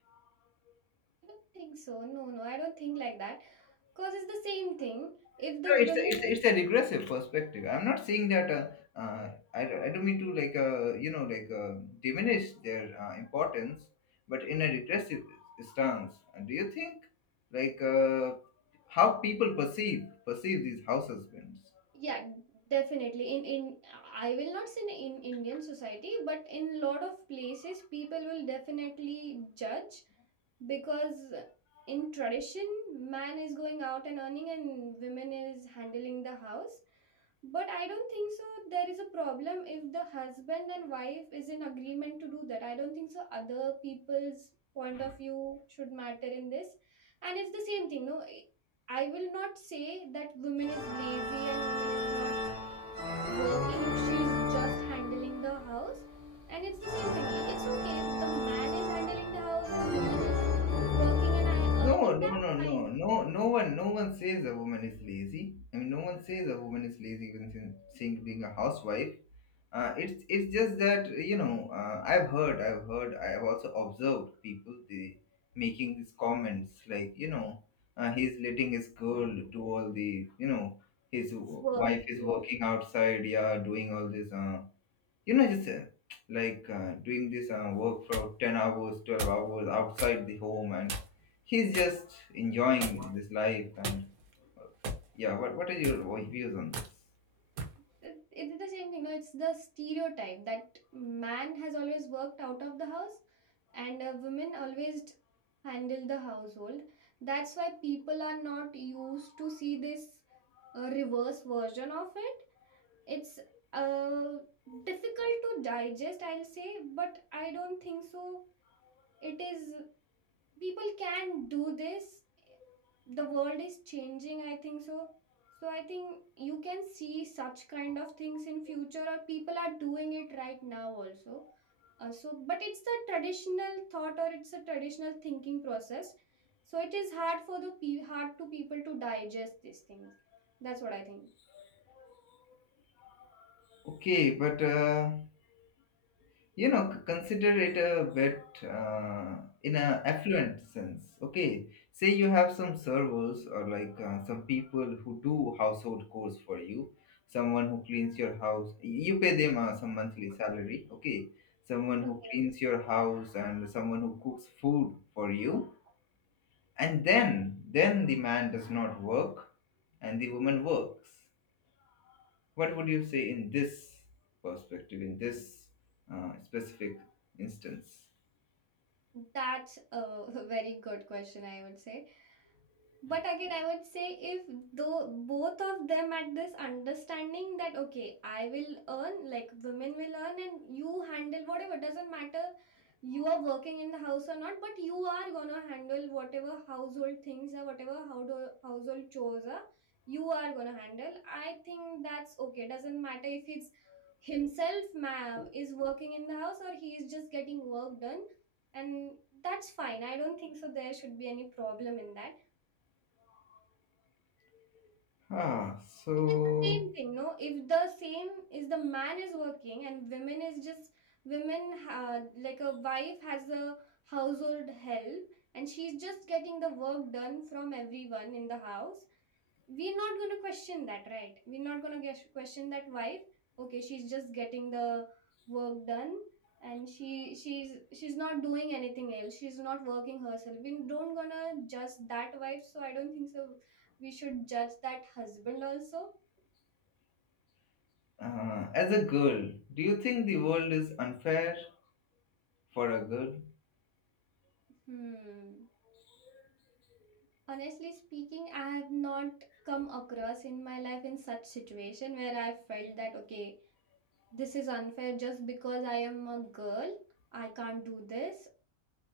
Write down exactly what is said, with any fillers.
Think so. No, no, I don't think like that. Because it's the same thing. If No, the it's a, it's a, women, it's a regressive perspective. I'm not saying that. Uh, uh, I, I don't mean to like uh, you know like uh, diminish their uh, importance, but in a regressive stance. And do you think like uh, how people perceive perceive these house husbands? yeah, definitely. In in I will not say in Indian society, but in lot of places, people will definitely judge because in tradition, man is going out and earning, and women is handling the house. But I don't think so. There is a problem if the husband and wife is in agreement to do that. I don't think so. Other people's point of view should matter in this, and it's the same thing. No, I will not say that woman is lazy and woman is not working. She's just handling the house, and it's the same thing. It's okay if the man is handling the house and woman is working and I No, earning. no, That's no, no, fine. no, no one, no one says a woman is lazy. I mean, no one says a woman is lazy when saying saying being a housewife. Uh, it's it's just that you know uh, I've heard, I've heard, I've also observed people they making these comments like you know uh, he's letting his girl do all the you know his Work. wife is working outside, yeah, doing all this. Uh, you know just uh, like uh, doing this uh, work for ten hours twelve hours outside the home and he's just enjoying this life and uh, yeah, what, what are your views on this? It- It's the same thing. No, it's the stereotype that man has always worked out of the house and uh, women always handle the household. That's why people are not used to see this uh, reverse version of it. It's uh, difficult to digest, I'll say, but I don't think so. It is, people can do this. The world is changing, I think so. So I think you can see such kind of things in future, or people are doing it right now also. Uh, so but it's the traditional thought, or it's a traditional thinking process, so it is hard for the pe- hard to people to digest these things. That's what I think. Okay, but uh, you know c- consider it a bit uh, in a affluent sense. Okay, say you have some servers or like uh, some people who do household chores for you, someone who cleans your house, you pay them uh, some monthly salary. Okay, someone who Okay. cleans your house and someone who cooks food for you, and then then the man does not work and the woman works. What would you say in this perspective, in this uh, specific instance? That's a very good question, I would say. But again, I would say if though both of them at this understanding that okay, I will earn, like women will earn, and you handle whatever, doesn't matter you are working in the house or not, but you are gonna handle whatever household things or whatever household household chores are, you are gonna handle. I think that's okay. Doesn't matter if it's himself ma- is working in the house or he is just getting work done, and that's fine. I don't think so. There should be any problem in that. Ah, And it's the so same thing, no? If the same is the man is working and women is just women, uh, like a wife has a household help and she's just getting the work done from everyone in the house, we're not going to question that, right? We're not going to get question that wife. Okay, she's just getting the work done and she she's she's not doing anything else. She's not working herself. We don't gonna judge that wife, so I don't think so. We should judge that husband also. uh, as a girl, do you think the world is unfair for a girl? Hmm. Honestly speaking, I have not come across in my life in such situation where I felt that okay, this is unfair just because I am a girl. I can't do this.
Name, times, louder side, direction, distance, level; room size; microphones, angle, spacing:
voice 1, 1.2-3.7 4.0-6.3 21.9-30.0 30.6-31.5 31.9-36.8 37.4-44.5 44.7-48.4 48.9-52.4 53.2-56.0 56.5-60.5 60.9-62.9 77.2-77.3 81.6-82.4 92.9-93.1 98.0-100.7 100.9-103.2 103.7-105.0 105.6-110.1 110.7-112.4 113.1-113.4 113.7-118.4 119.2-119.9 120.6-122.2 123.1-125.1 125.6-131.5 132.0-136.1 136.7-140.1 140.6-141.3 160.0-160.3 162.0-162.3 179.1-182.4 183.0-199.7 200.1-203.6 204.2-208.3 208.7-209.1 209.4-212.3 216.3-220.8 221.2-225.3 225.5-229.0 229.7-233.2 233.6-235.1 235.5-236.3 236.6-246.1 254.9-255.7 257.5-259.3 259.6-263.6 264.3-267.0 267.3-268.5, right 5 dB, 60° right, 0.8 m, -38 dB
voice 2, 5.7-13.8 14.3-17.0 17.5-18.4 18.9-21.6 61.8-69.2 69.7-75.1 75.6-77.6 78.0-80.7 81.1-84.7 85.3-85.9 86.3-91.0 91.5-94.1 94.6-94.7 95.2-96.8 110.6-110.8 141.5-141.6 141.9-142.1 143.8-145.3 146.6-151.7 152.0-156.9 157.3-161.3 161.7-165.7 166.8-169.5 170.0-170.9 172.6-173.8 174.4-175.5 176.1-177.0 177.3-177.8 182.9-183.0 205.4-205.5 215.3-216.8 248.2-251.7 252.7-253.5, left 6 dB, 80° left, 1.0 m, -32 dB
sound 1, 50.6-61.9, left 3 dB, 20° left, 0.6 m, -32 dB
sound 2, 87.7-88.3 89.2-89.4 90.0-90.2 90.9-91.2 91.7-92.0 92.8-93.2 93.8-94.3 94.8-95.1 95.7-96.0 96.7-96.9 97.6-97.8, right 2 dB, 80° right, 1.1 m, -37 dB
2.8 x 2.1 x 2.6 m
omnidirectional pair, 1.5 m